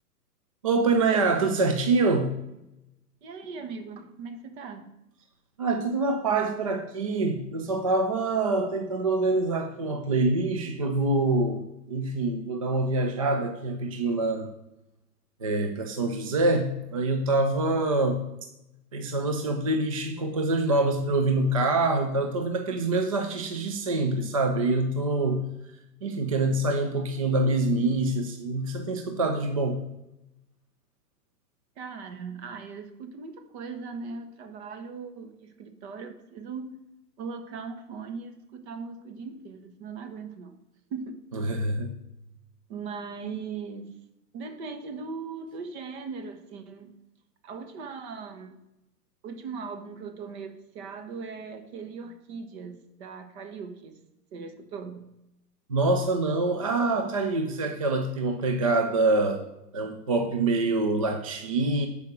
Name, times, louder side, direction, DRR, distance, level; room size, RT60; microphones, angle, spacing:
voice 1, 0.6-2.4 5.6-14.5 15.4-18.3 18.9-25.5 26.0-29.9 41.3-41.9 55.7-59.4 59.7-61.9, right 2 dB, 25° right, 5 dB, 0.3 m, -25 dB
voice 2, 3.2-4.9 31.8-36.7 37.2-40.6 40.9-41.2 42.7-44.0 44.3-47.0 47.4-48.6 49.2-54.0 54.3-55.1, right 5 dB, 40° right, 8 dB, 1.5 m, -39 dB
11.5 x 4.9 x 6.5 m, 0.90 s
hypercardioid pair, 120°, 49 cm